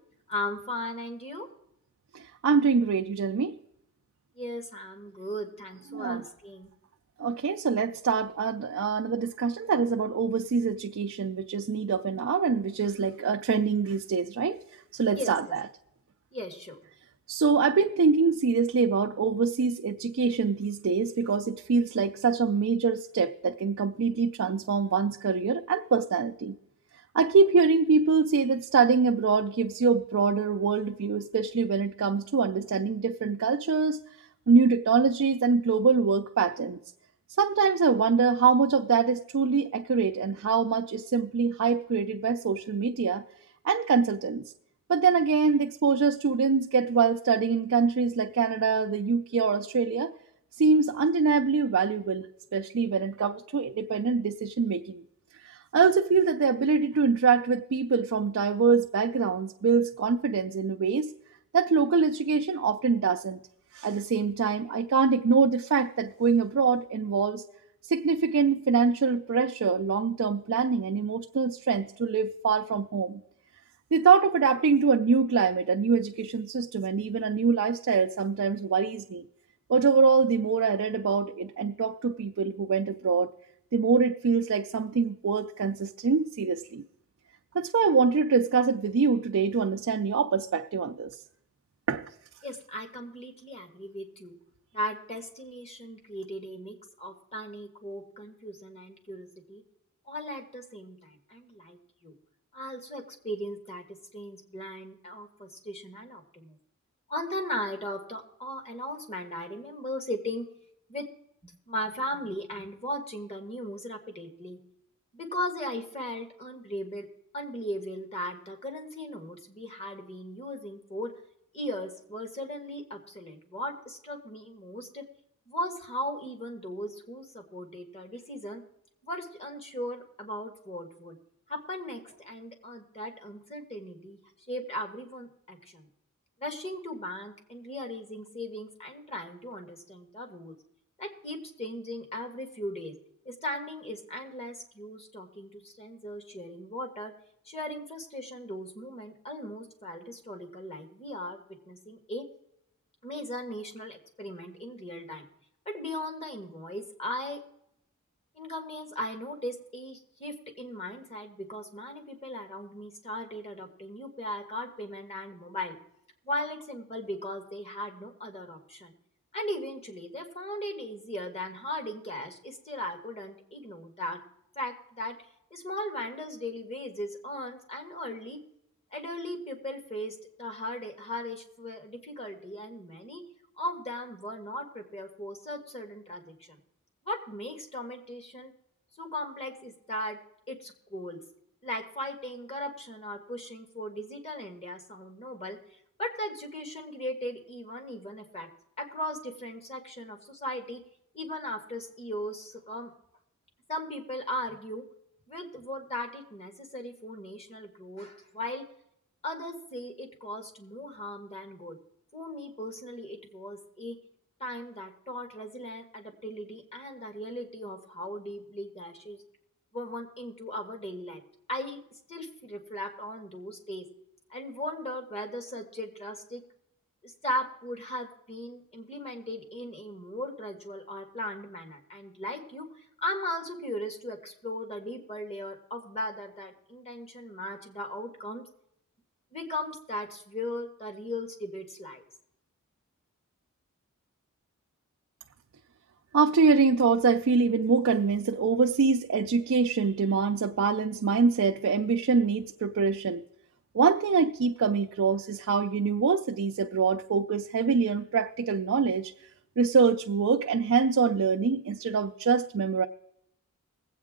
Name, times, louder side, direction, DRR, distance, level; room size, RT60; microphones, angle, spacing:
voice 1, 0.3-1.5 4.4-6.7 15.1-15.6 16.3-16.8 92.4-94.3 94.7-99.6 100.1-101.8 102.0-102.1 102.5-103.8 104.1-106.6 107.1-110.5 110.9-111.1 111.4-114.6 115.1-117.1 117.3-121.1 121.5-125.0 125.5-128.6 129.0-131.2 131.5-134.2 134.5-135.9 136.4-140.6 141.0-142.9 143.3-147.1 147.5-151.4 151.7-152.2 153.0-155.3 155.7-157.4 158.3-165.8 166.2-168.9 169.3-174.2 174.6-175.2 175.5-178.4 178.9-183.2 183.6-186.6 187.0-188.5 189.0-190.2 190.5-191.2 191.6-195.6 196.0-198.5 198.8-200.8 201.1-202.9 203.7-204.8 205.3-208.6 209.2-211.8 212.1-214.0 214.4-219.2 219.7-221.2 221.5-221.8 222.1-223.8 224.3-226.4 227.0-232.7 233.0-238.5 239.3-242.0, left 1 dB, 30° left, 4 dB, 1.8 m, -37 dB
voice 2, 2.1-3.5 5.9-6.2 7.2-14.6 14.9-15.6 17.3-26.6 27.1-34.0 34.5-36.8 37.4-43.2 43.6-44.4 44.9-50.1 50.6-55.0 55.4-61.1 61.5-63.4 63.7-67.4 67.9-73.2 73.9-79.2 79.7-83.3 83.7-86.8 87.5-91.1 91.9-92.1 246.1-253.2 253.7-259.1 259.6-262.9, right 5 dB, 65° right, 4 dB, 0.5 m, -24 dB
21.0 x 8.3 x 3.7 m, 0.74 s
head